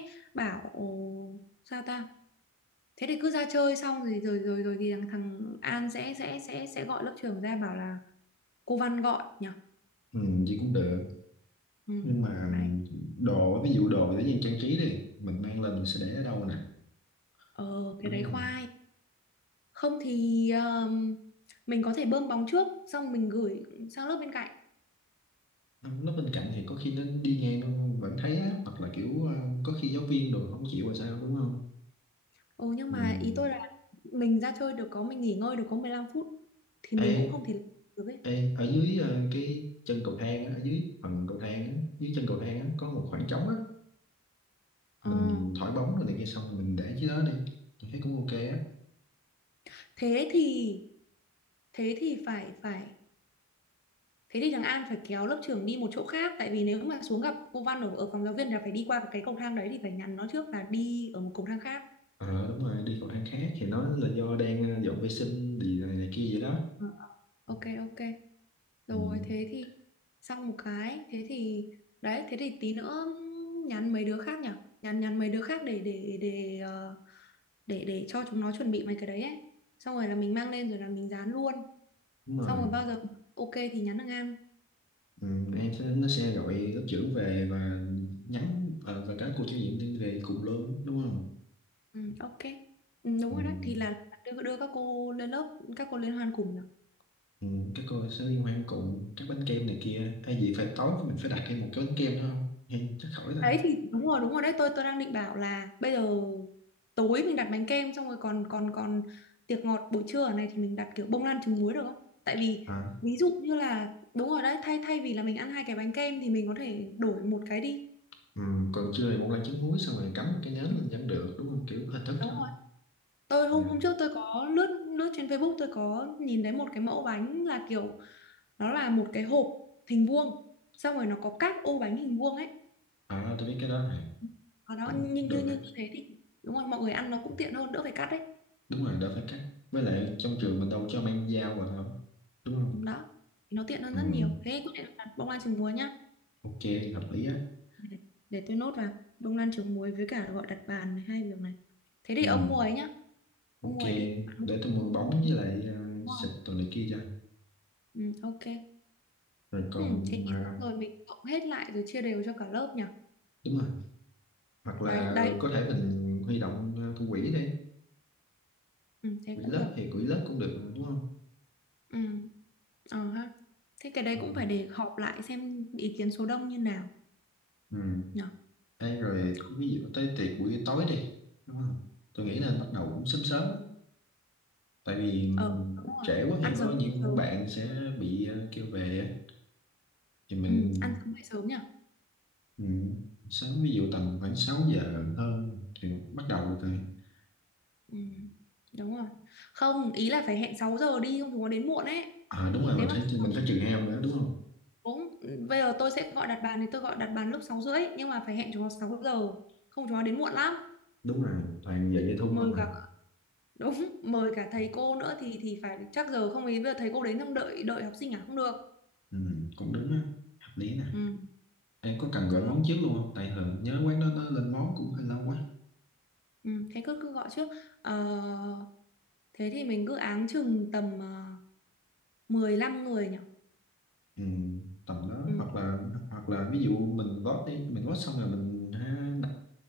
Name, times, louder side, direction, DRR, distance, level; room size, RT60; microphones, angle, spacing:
voice 1, 0.0-1.4 1.7-2.1 3.0-8.0 8.7-9.6 11.9-12.1 12.5-12.7 17.6-18.7 19.8-21.2 21.7-24.5 32.6-33.7 34.0-36.2 36.9-37.6 38.0-38.2 45.0-45.5 49.7-50.8 51.7-52.9 54.3-61.8 66.8-66.9 67.5-68.2 68.9-69.7 70.3-71.7 72.0-74.6 74.8-77.3 77.7-79.4 79.8-81.7 82.5-83.0 83.4-84.4 91.9-92.6 93.0-94.0 94.2-96.7 103.4-106.5 107.0-109.2 109.5-112.0 112.3-112.7 113.0-117.8 120.7-120.8 122.2-122.5 123.3-128.3 128.6-129.5 129.9-130.4 130.8-132.5 134.7-136.2 136.4-138.2 140.4-140.5 142.7-143.0 143.5-145.9 147.8-148.0 148.3-148.9 149.2-151.6 152.0-152.9 153.6-154.1 154.4-154.5 154.8-155.1 156.0-156.3 157.9-158.6 159.8-160.0 160.6-162.9 164.9-165.3 169.0-169.7 171.9-172.3 172.9-173.3 173.8-176.9 178.1-178.3 185.4-185.6 185.9-186.1 186.4-187.2 190.5-191.7 197.9-198.3 198.7-202.1 202.7-203.0 204.8-209.4 209.8-210.6 212.3-212.9 213.6-218.6 220.9-221.3 222.3-222.5 226.4-228.7 229.4-231.4 232.3-233.2 235.3-235.5, left 3 dB, 45° left, 10 dB, 0.9 m, -32 dB
voice 2, 10.1-11.1 12.0-16.6 18.0-18.4 25.8-31.6 32.9-33.4 37.0-37.3 38.2-43.6 45.0-47.4 47.8-48.6 62.2-66.7 68.9-69.3 82.3-82.8 85.2-91.2 93.3-93.8 97.4-103.5 112.7-112.9 118.4-122.4 123.5-123.7 133.1-134.1 134.9-135.6 138.7-139.4 139.7-141.9 142.5-142.8 143.9-144.3 146.4-147.4 152.2-152.6 153.6-157.1 159.5-160.6 163.4-163.8 164.6-167.6 169.4-171.1 174.2-174.4 177.7-178.1 178.8-181.1 181.5-181.8 182.1-183.7 184.9-185.7 186.0-189.1 190.3-190.9 192.6-193.0 193.2-196.8 202.3-204.3 211.0-212.7 219.1-220.1 220.4-220.9 221.8-225.5 234.2-239.3, left 1 dB, 60° left, 4 dB, 2.0 m, -32 dB
10.5 x 7.5 x 6.7 m, 0.68 s
head